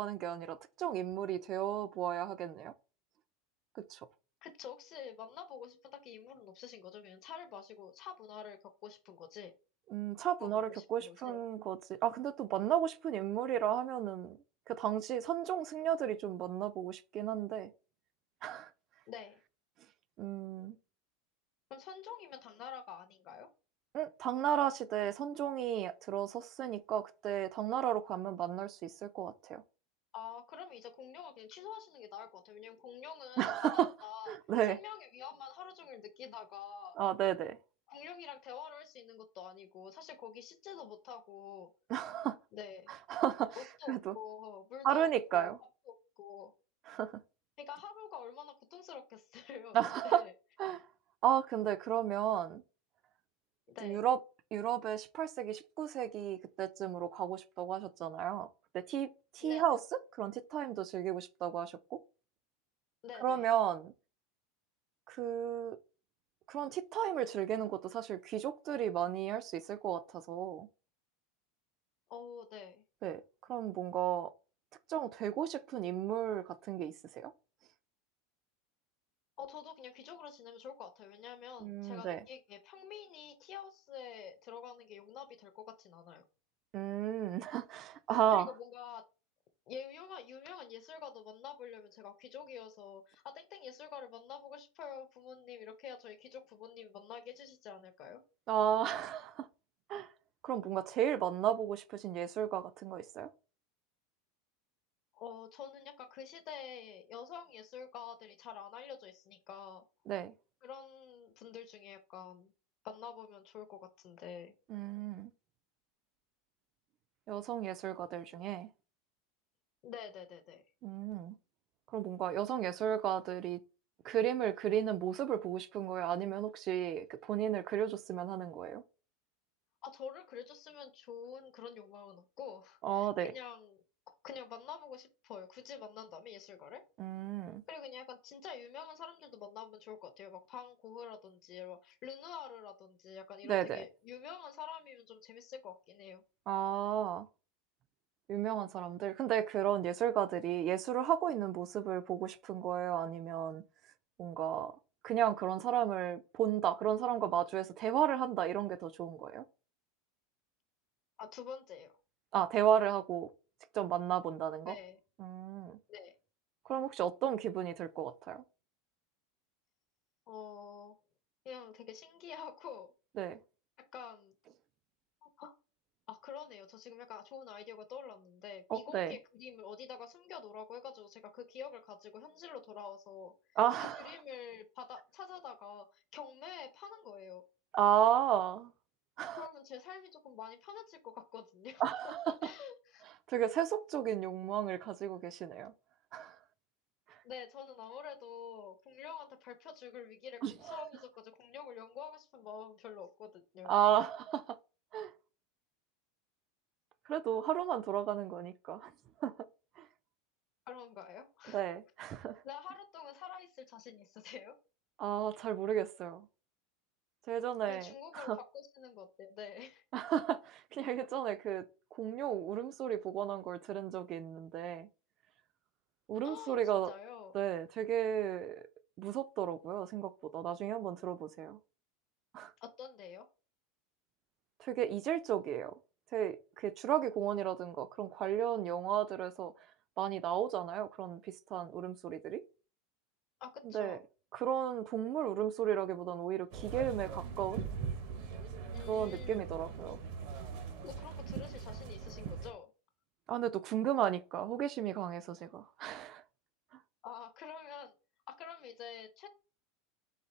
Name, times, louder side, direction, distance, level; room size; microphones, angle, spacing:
voice 1, 0.0-2.7 3.9-4.0 9.9-14.4 14.7-17.7 18.4-18.7 20.2-20.8 23.9-29.6 33.4-33.9 34.3-34.8 37.0-37.6 41.9-42.4 42.9-43.6 43.9-44.2 44.8-45.6 46.9-47.1 49.7-50.2 50.6-50.8 51.2-52.6 53.8-54.2 54.5-58.5 58.7-59.1 59.3-62.0 63.2-63.9 65.1-65.8 66.5-70.7 73.0-73.2 73.5-74.3 74.9-77.3 81.6-82.2 86.7-88.5 98.5-99.5 99.9-100.1 100.4-103.3 110.1-110.3 114.7-115.3 117.3-118.7 120.8-121.4 121.9-123.6 124.0-128.8 132.8-133.3 137.0-137.6 143.4-143.8 146.5-147.3 148.3-153.6 154.2-154.7 155.0-159.4 162.3-163.3 163.7-164.8 165.2-165.8 166.7-168.4 173.2-173.4 178.7-179.2 183.6-184.0 187.7-188.7 189.2-189.5 191.8-192.5 193.3-195.7 196.1-196.4 197.1-197.2 200.4-200.9 203.7-204.6 204.9-205.1 207.1-208.9 209.2-209.3 209.8-209.9 211.5-212.4 215.0-216.3 217.3-218.4 219.9-221.6 221.9-224.9 226.1-226.9 227.3-228.7 229.0-231.6 232.3-232.5 234.6-235.8 236.1-239.5 240.0-242.4 243.6-244.0 244.3-247.6 248.9-250.0 253.3-256.2, right 10 dB, 35° right, 0.3 m, -34 dB
voice 2, 4.4-9.5 10.4-11.4 19.1-19.4 21.7-23.5 30.1-34.3 34.6-37.0 37.9-41.7 42.5-42.9 43.6-45.5 45.9-46.5 47.6-50.3 53.7-54.0 59.4-59.8 63.0-63.5 72.1-72.8 79.4-86.2 88.3-89.0 89.7-98.2 105.1-109.8 110.6-112.5 112.8-114.5 119.8-120.6 129.8-136.8 137.7-146.2 161.2-161.9 164.7-165.0 165.9-166.1 170.3-170.9 171.4-172.9 173.8-174.3 175.2-175.5 176.1-183.3 183.8-187.4 189.4-193.0 197.2-203.7 210.7-211.6 212.4-214.6 217.7-219.8 226.2-226.5 226.9-227.3 232.6-233.3 243.4-244.0 248.7-249.5 250.6-252.7 257.0-257.9 258.3-259.3, left 8 dB, 40° left, 0.5 m, -48 dB
sound 1, 246.5-252.5, right 6 dB, 60° right, 0.7 m, -41 dB
4.0 x 3.5 x 3.0 m
supercardioid pair, 150°, 0 cm